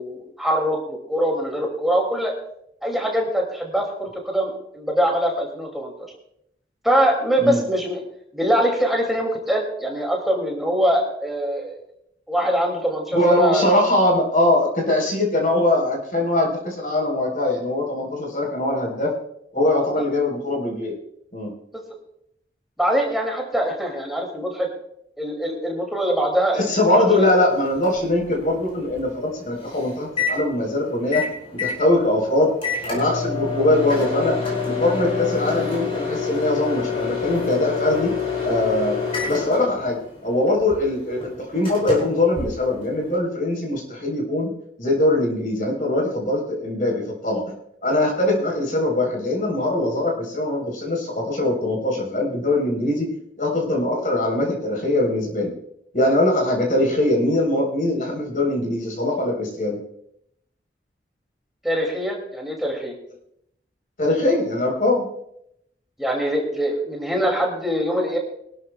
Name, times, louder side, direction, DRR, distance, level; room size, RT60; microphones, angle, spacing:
voice 1, 0.0-2.3 2.8-5.9 6.8-8.0 8.3-11.8 12.3-13.7 21.7-21.8 22.8-24.7 25.2-27.3 61.6-62.9 66.0-68.2, equal, ahead, 0 dB, 2.5 m, -23 dB
voice 2, 13.1-19.1 19.5-21.0 21.3-21.5 26.5-32.5 32.9-38.1 38.4-39.0 39.3-44.5 44.8-47.4 47.8-53.1 53.4-55.5 55.9-59.8 64.0-65.0, left 1 dB, 50° left, 0 dB, 4.0 m, -22 dB
Microwave oven, 27.5-43.2, left 5 dB, 35° left, 5.1 m, -29 dB
24.0 x 12.5 x 2.3 m, 0.74 s
head